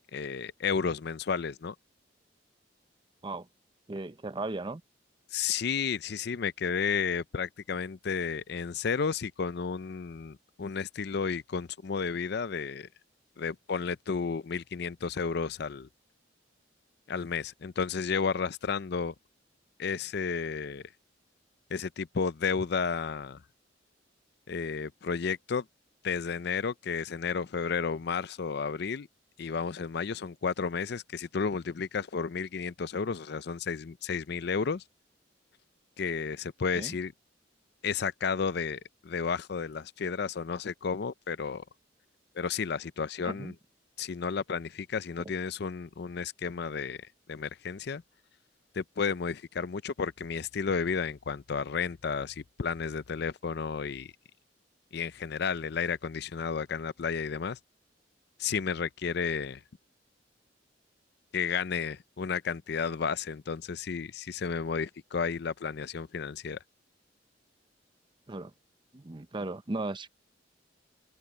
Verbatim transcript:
eh, euros mensuales, ¿no? Wow, qué, qué rabia, ¿no? Sí, sí, sí, me quedé prácticamente en ceros y con un, un estilo y consumo de vida de, de ponle tú mil quinientos euros al, al mes. Entonces llevo arrastrando ese, ese tipo deuda eh, proyecto desde enero, que es enero, febrero, marzo, abril, y vamos en mayo, son cuatro meses, que si tú lo multiplicas por mil quinientos euros, o sea, son seis seis mil euros, que se puede Sí. decir he sacado de debajo de las piedras o no sé cómo, pero, pero sí, la situación, si no la planificas, si no tienes un, un esquema de, de emergencia, te puede modificar mucho porque mi estilo de vida en cuanto a rentas y planes de teléfono y, y en general el aire acondicionado acá en la playa y demás, sí me requiere que gane una cantidad base, entonces sí, sí se me modificó ahí la planeación financiera. Claro, mm, claro, no, es,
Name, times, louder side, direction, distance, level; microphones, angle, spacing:
voice 1, 0.1-1.7 5.3-12.9 13.4-15.9 17.1-19.1 19.8-20.8 21.7-23.4 24.5-25.6 26.0-29.1 29.4-34.8 36.0-37.1 37.8-41.6 42.4-43.5 44.0-47.0 47.3-48.0 48.7-54.1 54.9-57.6 58.4-59.6 61.3-66.6, left 5 dB, 60° left, 0.5 m, -32 dB
voice 2, 3.9-4.8 36.7-36.9 43.2-43.5 68.3-68.5 68.9-70.1, right 2 dB, 25° right, 0.7 m, -36 dB
head